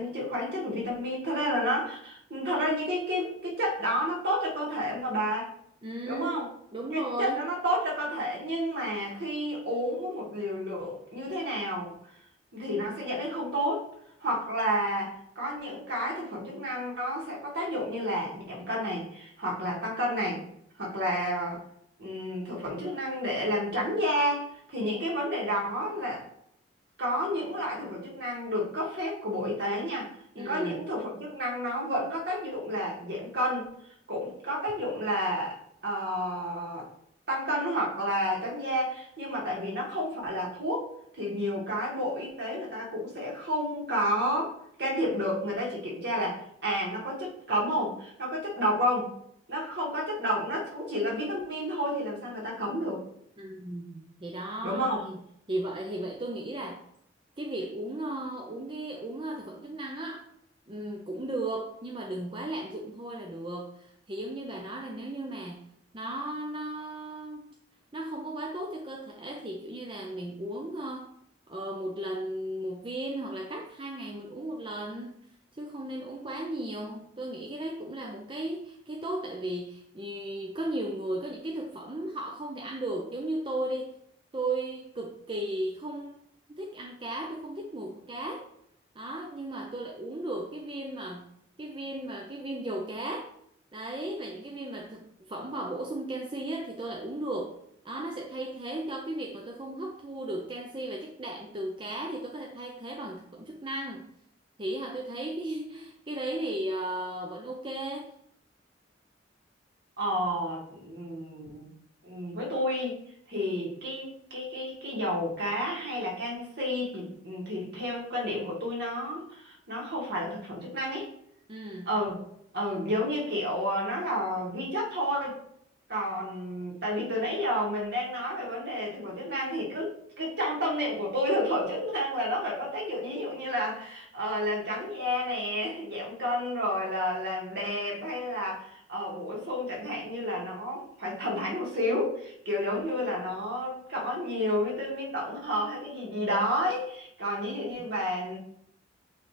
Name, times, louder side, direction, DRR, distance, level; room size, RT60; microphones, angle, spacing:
voice 1, 0.0-5.5 6.1-6.5 6.9-11.9 12.5-13.9 14.2-20.4 20.8-21.6 22.0-26.2 27.0-30.1 30.3-33.6 34.1-35.6 35.8-36.9 37.3-40.9 41.2-49.1 49.5-53.0 54.6-55.0 110.0-111.7 112.0-113.0 113.3-121.1 121.9-122.2 122.5-125.4 125.9-129.9 130.2-148.4, equal, 60° right, -3 dB, 2.2 m, -31 dB
voice 2, 5.8-6.4 6.7-7.4 30.4-30.8 53.4-55.2 55.5-56.8 57.4-60.3 60.7-65.6 65.9-67.5 67.9-71.1 71.5-75.2 75.6-84.0 84.3-86.2 86.5-88.4 88.9-91.3 91.6-93.2 93.7-97.6 97.8-104.1 104.6-108.1 121.5-121.9 147.8-147.9, right 1 dB, 25° right, 0 dB, 0.6 m, -35 dB
8.8 x 3.4 x 3.3 m, 0.70 s
head